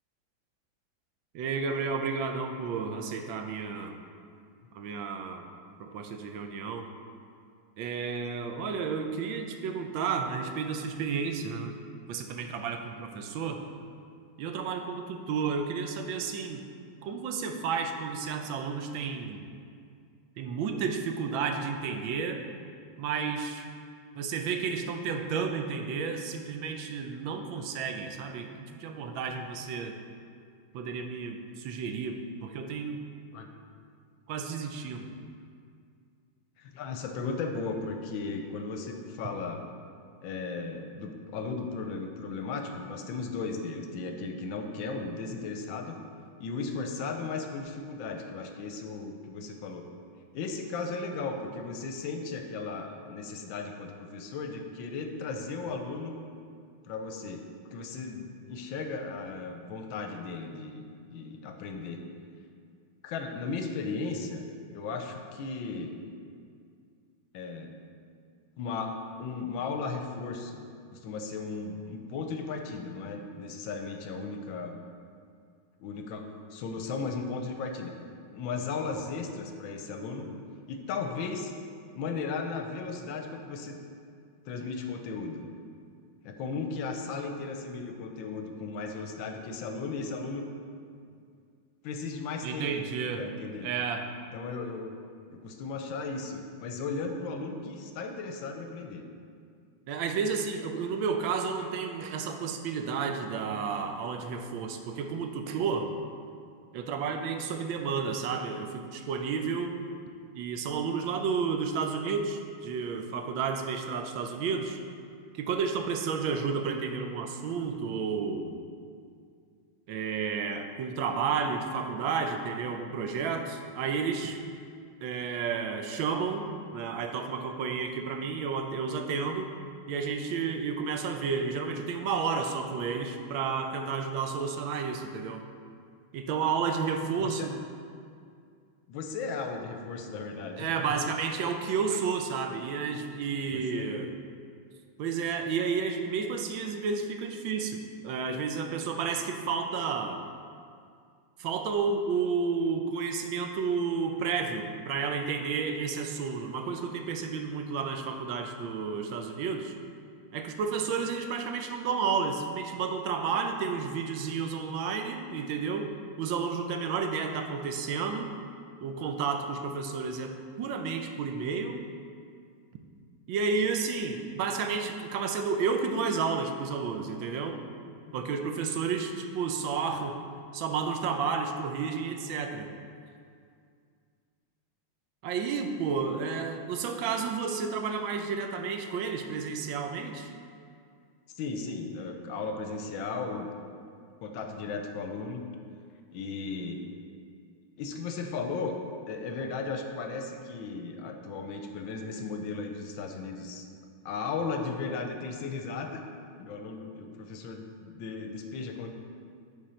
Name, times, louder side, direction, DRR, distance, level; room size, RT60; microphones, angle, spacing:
voice 1, 1.3-3.9 4.7-5.4 5.8-6.9 7.8-11.7 12.1-13.6 14.4-16.6 17.0-19.4 20.4-22.4 23.0-23.6 24.1-30.0 30.7-33.0 34.3-35.1 92.4-93.3 93.6-94.1 99.9-105.9 106.7-109.8 110.3-114.8 115.3-118.6 119.9-124.4 125.0-129.5 129.9-135.4 136.1-137.6 140.6-144.1 145.0-150.2 151.4-159.7 160.3-168.4 168.8-171.8 173.3-177.6 178.1-180.2 180.5-182.7 185.2-190.3, right 5 dB, 80° right, 6 dB, 1.4 m, -31 dB
voice 2, 36.6-39.6 40.2-46.0 46.4-49.9 50.3-56.2 56.8-57.4 57.7-60.8 61.1-62.0 63.0-64.4 64.7-66.0 67.3-67.7 68.6-70.6 70.9-74.8 75.8-76.3 76.5-77.9 78.3-80.3 80.7-81.5 81.9-83.8 84.5-85.4 86.2-90.5 91.8-92.7 93.1-93.7 94.3-95.0 95.4-99.1 137.2-137.5 138.9-140.7 143.5-144.1 178.1-178.2 191.3-193.5 194.2-195.5 196.1-196.8 197.8-198.7 199.1-203.7 204.0-206.0 206.4-208.9, left 4 dB, 85° left, 5 dB, 1.4 m, -36 dB
9.4 x 4.1 x 4.3 m, 2.2 s
omnidirectional pair, 2.1 m